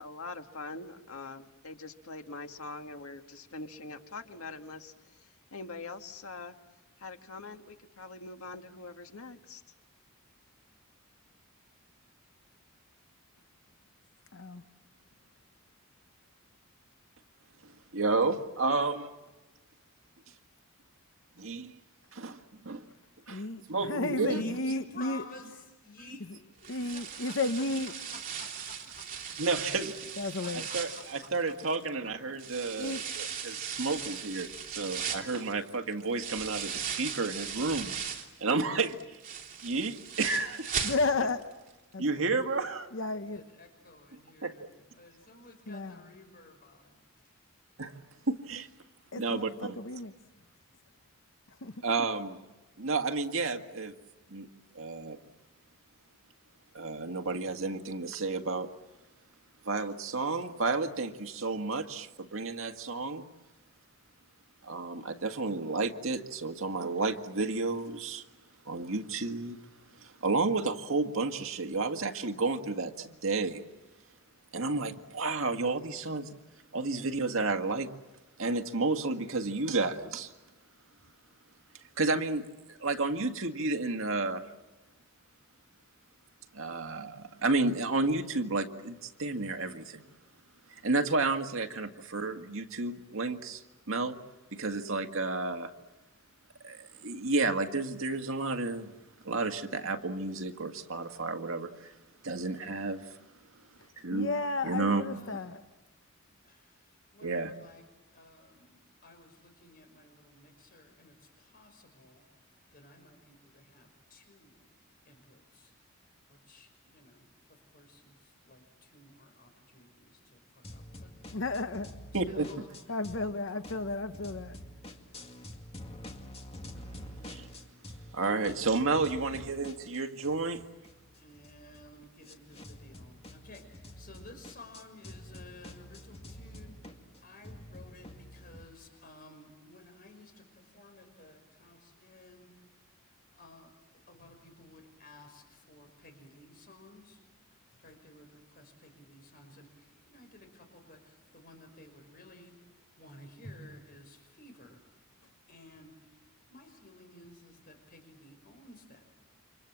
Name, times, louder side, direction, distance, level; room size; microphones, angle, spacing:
voice 1, 0.0-6.6 7.0-9.6, left 3 dB, 90° left, 2.0 m, -44 dB
voice 2, 14.3-14.6 23.3-25.2 26.2-26.4 26.7-27.9 30.2-30.7 32.8-33.0 40.8-41.4 41.9-42.1 42.9-43.4 45.7-46.1 49.1-50.1 51.5-51.8 103.8-105.6 121.3-121.9 122.9-124.6, left 2 dB, 60° left, 0.9 m, -33 dB
voice 3, 17.6-19.1 21.4-21.7 22.1-22.9 23.3-23.4 23.7-24.6 29.4-30.1 30.7-30.9 31.3-37.9 38.4-39.0 39.6-40.8 42.0-42.9 44.4-44.5 47.8-48.0 48.3-48.7 49.2-49.8 51.8-52.4 52.8-53.9 54.3-54.5 54.8-55.2 56.7-58.7 59.7-63.2 64.6-68.3 68.7-69.6 70.0-73.6 74.5-76.3 76.7-77.9 78.4-80.3 82.0-84.5 86.5-90.1 90.7-94.2 94.5-95.7 96.6-98.9 99.2-101.9 102.2-103.2 104.0-104.3 104.6-105.0 107.2-107.5 122.1-122.4 127.3-127.5 128.1-130.6, right 3 dB, 70° right, 1.9 m, -31 dB
voice 4, 24.1-26.3 26.7-27.4 28.1-29.4 30.4-32.1 43.1-47.4 105.1-105.5 106.4-107.8 108.1-112.2 112.7-114.7 115.1-115.7 116.3-121.4 121.7-122.7 129.1-129.4 131.1-142.9 143.3-155.0 155.5-159.1, left 2 dB, 45° left, 5.7 m, -54 dB
sound 1, 26.6-31.9 32.4-38.4 38.8-41.4 41.7-41.8 42.3-42.4, right 7 dB, 40° right, 3.1 m, -38 dB
sound 2, 120.6-123.3 123.6-128.2 128.4-138.6, left 1 dB, 30° left, 2.3 m, -48 dB
29.5 x 26.0 x 7.5 m
head